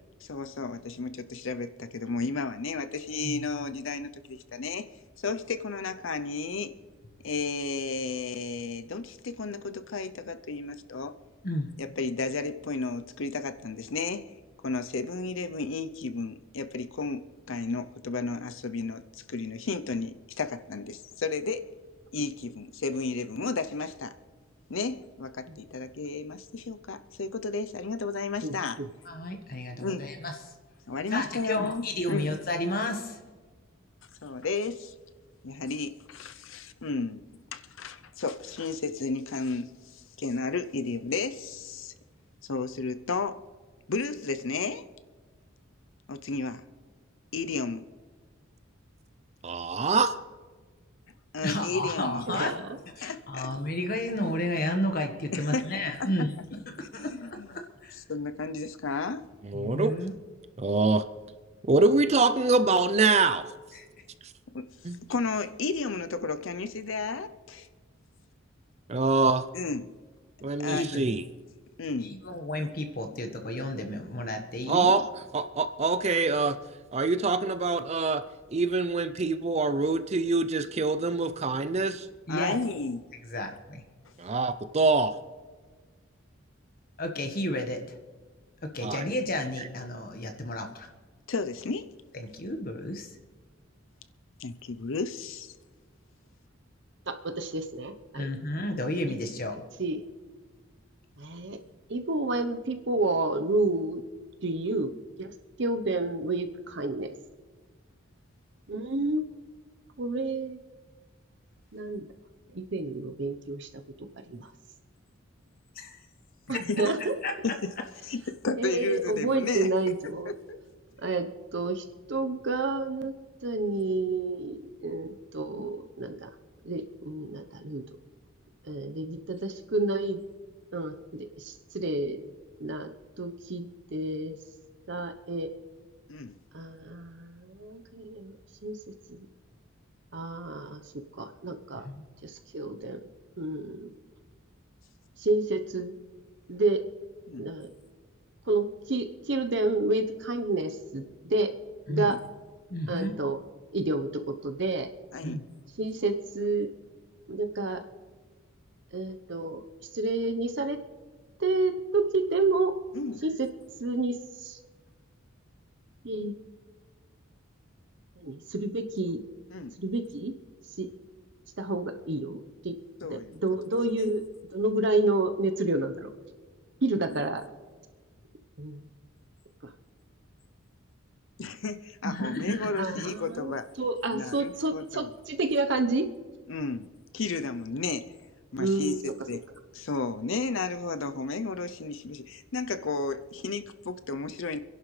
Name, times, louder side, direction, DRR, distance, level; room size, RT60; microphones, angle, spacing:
voice 1, 0.3-4.9 5.2-6.7 7.2-11.1 11.8-14.3 14.6-21.6 22.1-24.1 24.7-28.8 29.8-30.1 30.9-32.3 34.2-34.9 35.4-37.2 37.5-39.7 40.2-41.9 42.4-43.4 43.9-44.8 46.1-46.6 47.3-47.8 51.3-52.5 53.0-53.5 55.3-55.7 56.0-56.1 57.0-57.5 58.1-59.3 64.5-64.7 65.1-67.7 69.5-69.9 70.6-70.9 71.8-72.1 82.3-83.0 91.3-91.9 94.4-95.5 116.7-116.9 117.4-117.7 118.0-119.7 120.3-120.6 136.1-136.4 147.3-147.5 152.0-152.2 155.1-155.4 162.9-163.2 169.5-169.8 173.0-173.3 174.0-174.1 177.0-177.2 181.4-183.7 184.1-185.1 186.5-188.1 188.5-189.0 189.3-189.4 189.7-194.6, left 4 dB, 75° left, 12 dB, 0.6 m, -33 dB
voice 2, 28.4-28.9 52.3-52.6 97.1-98.3 99.8-100.0 101.2-101.6 101.9-104.0 104.4-105.3 105.6-107.1 108.7-109.2 110.0-110.6 111.7-112.1 112.5-113.5 116.5-117.1 118.6-120.3 121.0-123.1 123.4-126.3 126.6-127.8 128.6-130.2 130.7-132.2 132.6-132.9 133.2-134.4 134.9-135.5 136.5-138.3 138.6-138.8 139.1-139.3 140.1-140.8 141.2-141.8 142.2-143.0 143.4-143.9 145.2-145.9 146.5-146.8 147.4-147.7 148.5-151.5 151.9-152.2 152.9-153.4 153.7-154.9 155.8-156.7 157.3-157.8 158.9-159.6 159.9-160.8 161.4-162.7 163.2-163.5 163.8-164.2 164.4-164.6 166.0-166.3 168.2-169.2 169.8-170.3 170.8-170.9 171.6-172.7 173.1-174.2 174.5-176.1 176.8-177.4 178.6-178.9 182.8-186.1 188.6-189.0, right 2 dB, 60° right, 7 dB, 0.9 m, -29 dB
voice 3, 29.0-30.5 31.1-33.2 51.4-52.6 52.9-56.4 56.6-58.0 59.5-60.1 63.7-63.9 70.7-71.1 72.0-75.0 82.3-82.6 83.2-83.8 87.0-88.0 88.6-90.9 92.1-93.2 98.1-99.6 115.7-115.9 116.5-116.8 117.2-117.5 141.8-142.0 151.9-152.1 152.7-153.2 155.2-155.4 182.0-183.1, left 1 dB, 45° left, 5 dB, 1.4 m, -32 dB
voice 4, 49.4-50.1 59.4-59.9 60.6-61.0 61.7-63.5 64.8-65.0 68.9-69.5 70.4-71.2 74.7-75.1 75.3-76.6 76.9-78.2 78.5-82.1 84.2-85.1 88.8-89.0, right 3 dB, 30° right, 12 dB, 0.5 m, -25 dB
28.0 x 11.0 x 3.3 m, 1.4 s
head